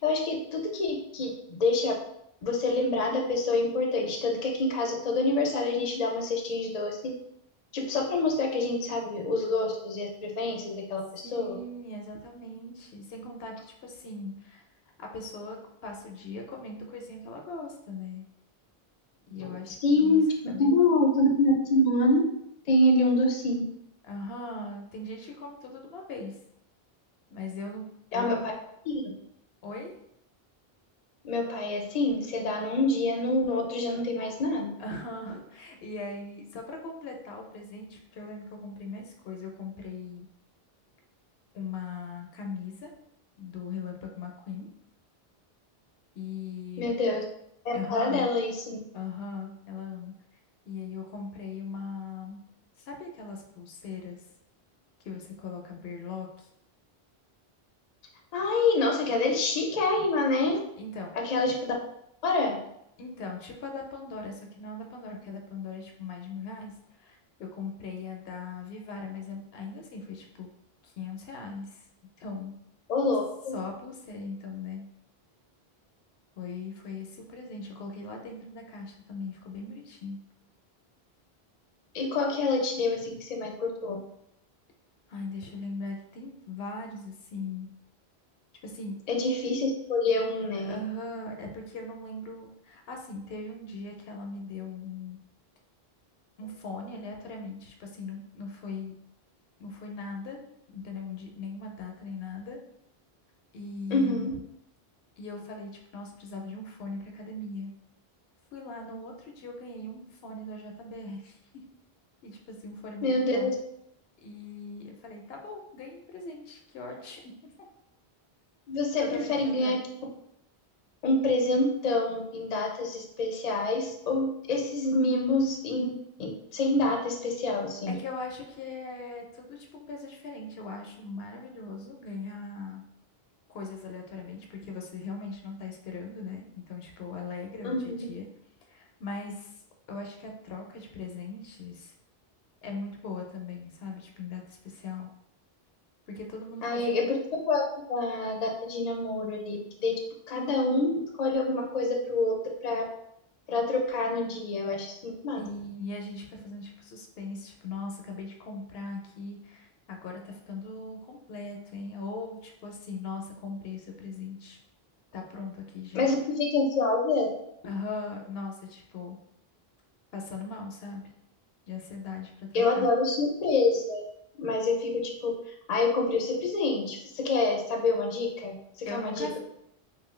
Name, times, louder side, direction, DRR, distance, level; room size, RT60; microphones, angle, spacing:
voice 1, 0.0-1.9 2.4-7.0 7.7-11.6 19.7-20.3 20.6-22.2 22.7-23.6 28.1-28.5 28.8-29.1 31.2-34.7 46.8-47.2 47.6-48.8 58.3-60.6 61.2-61.7 62.2-62.6 72.9-73.6 81.9-84.0 89.1-90.8 103.9-104.3 113.0-113.5 118.7-119.8 121.0-125.9 126.2-128.0 137.6-138.0 146.6-147.2 147.4-147.6 147.9-149.9 150.3-152.3 152.6-152.8 153.5-155.4 165.9-167.3 172.5-174.0 174.4-175.3 175.7-179.4, left 2 dB, 50° left, 1 dB, 0.5 m, -27 dB
voice 2, 11.2-14.6 15.0-18.2 19.3-20.2 20.5-20.9 24.1-26.4 27.3-27.8 28.1-28.6 29.6-29.9 34.8-40.3 41.5-42.9 43.4-44.7 46.1-47.0 47.7-48.3 48.9-50.1 50.7-52.4 52.8-54.2 55.0-56.5 60.8-61.1 63.0-66.7 67.0-70.5 70.8-71.8 72.2-72.5 73.5-74.9 76.4-80.2 85.1-87.7 88.6-89.0 90.6-95.2 96.4-99.0 99.6-100.4 100.7-102.6 103.5-104.4 105.2-107.7 108.5-111.4 112.2-113.6 114.2-117.5 119.0-119.8 127.9-132.8 133.5-138.3 138.7-139.6 139.9-141.9 142.6-145.1 146.1-146.9 155.4-164.6 165.1-166.1 167.6-169.2 170.1-171.0 171.7-172.9 178.9-179.4, left 3 dB, 80° left, 2 dB, 0.8 m, -39 dB
2.6 x 2.5 x 3.1 m, 0.75 s
omnidirectional pair, 1.0 m